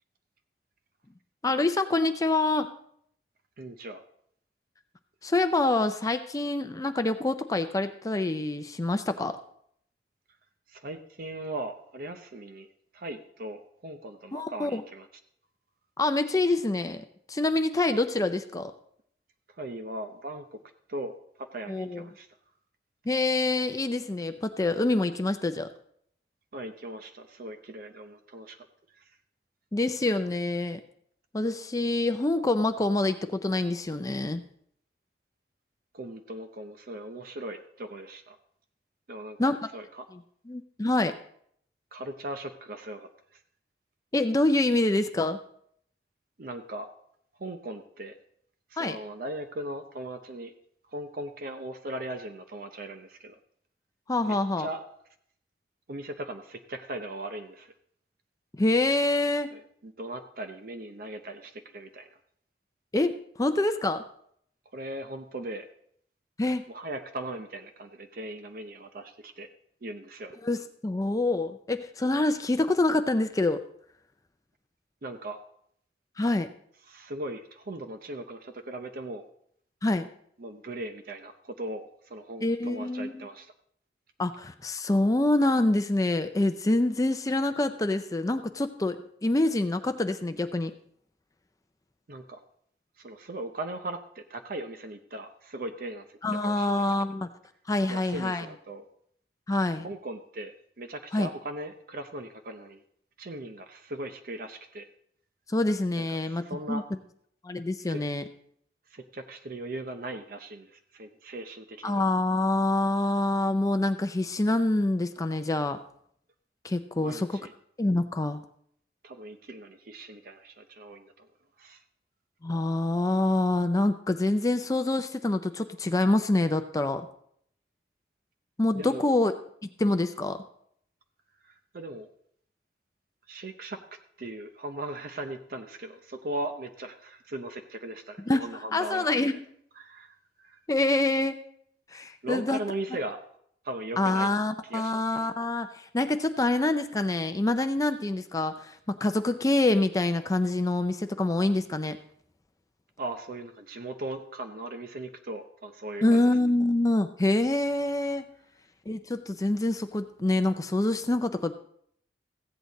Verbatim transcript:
あ、ルイさん、こんにちは。うん、じゃあ、そういえば、最近、なんか旅行とか行かれたりしましたか？最近は春休みにタイと香港とマカオに行おー。きましあ、めっちゃいいですね。ちなみにタイどちらですか？た。タイはバンコクとパタヤに行きおー。ました。へえ、いいですね。パテ、海も行きましたじゃあ。まあ行きました。すごい綺麗でも楽しかったです。ですよね。私、香港、マカオまだ行ったことないんですよね。コムとマカオもすごい面白いとこでした。でもなんかなんか、すごいか、はい。カルチャーショックがすごかったですえ、どういう意味でですか？ね。なんか、香港って、そはい。の大学の友達に香港系オーストラリア人の友達がいるんですけど、はあ、めはあはあ。っちゃお店とかの接客態度が悪いんですよ。へえ。で怒鳴ったり目に投げたりしてくれみたいな。え、本当ですか？これ本当で、もうえ、早く頼むみたいな感じで店員がメニューを渡してきて言うんですよ。うそ。え、その話聞いたことなかったんですけど。なんか、はい。すごい本土の中国の人と比べても、はい。まあ、無礼みたいなことをその本え友達は言ってー、ました。あ、そうなんですね。え、全然知らなかったです。なんかちょっとイメージなかったですね、逆に。なんか、そのすごいお金を払って高いお店に行ったらすごい丁寧な接客をするんですけど、ああ、はいはい安い店だはい。と、香はい。港ってめちゃくちゃおはい。金暮らすのにかかるのに、賃金がすごい低いらしくて、そうですなんかね。また、そんなあれですよせね。接客してる余裕がないらしいんです。せ精神的に。ああ、もうなんか必死なんですかね、じゃあ。結構そこか毎日らいるのか。多分生きるのに必死みたいな人たちが多いんだと思います。ああ、なんか全然想像してたのとちょっと違いますね、だったら。もうどでも、こ行ってもですか？でも、シェイクシャックっていうハンバーガー屋さんに行ったんですけど、そこはめっちゃ普通の接客でしたね。日本のハンあ、バーそうなんや。ガー屋さんで。へえ。だって、ローカルの店が多分良くないあ気がします。あ、なんかちょっとあれなんですかね。未だになんて言うんですか。まあ、家族経営みたいな感じのお店とかも多いんですかね。ああ、そういうなんか地元感のある店に行くと、多分そういう感じですね。うーん。へえ。え、ちょっと全然そこね、なんか想像してなかったから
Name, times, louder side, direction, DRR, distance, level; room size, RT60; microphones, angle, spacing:
voice 1, 1.4-2.7 5.2-9.4 14.3-14.8 16.0-18.7 21.7-22.0 23.1-25.7 29.7-30.8 31.3-34.4 39.4-39.6 40.5-41.1 44.1-45.4 48.8-49.0 54.1-54.7 58.6-59.5 62.9-64.0 66.4-66.7 70.4-73.6 76.2-76.5 79.8-80.1 82.4-83.3 84.2-90.7 96.2-97.3 97.7-98.4 99.5-99.8 101.1-101.3 105.5-106.8 107.4-108.2 111.8-115.8 116.6-117.3 117.8-118.4 122.4-127.1 128.6-129.3 129.8-130.4 138.3-138.4 138.7-139.4 140.7-141.4 141.9-142.6 144.0-152.0 156.0-158.2 158.9-161.5, left 2 dB, 20° left, 8 dB, 0.5 m, -26 dB
voice 2, 3.6-4.0 10.7-12.7 12.9-15.1 19.5-20.6 20.9-22.3 26.5-28.6 28.9-29.1 35.9-38.4 39.1-39.4 39.7-40.1 41.9-43.4 46.4-46.9 47.4-48.1 48.7-50.5 50.9-53.4 54.2-54.9 55.9-57.7 59.5-62.1 64.7-65.7 66.7-69.5 69.8-70.4 75.0-75.4 76.9-79.3 80.4-83.5 92.1-92.4 93.0-97.1 97.9-98.9 99.8-102.8 103.2-104.9 106.0-106.9 107.9-108.0 108.9-112.0 116.9-117.5 119.0-121.3 121.6-121.8 128.7-129.2 131.4-132.1 133.3-139.3 139.7-140.6 142.2-143.2 143.6-144.3 144.7-145.3 153.0-156.3, right 1 dB, 55° right, 7 dB, 0.7 m, -39 dB
15.0 x 8.5 x 4.0 m, 0.67 s
head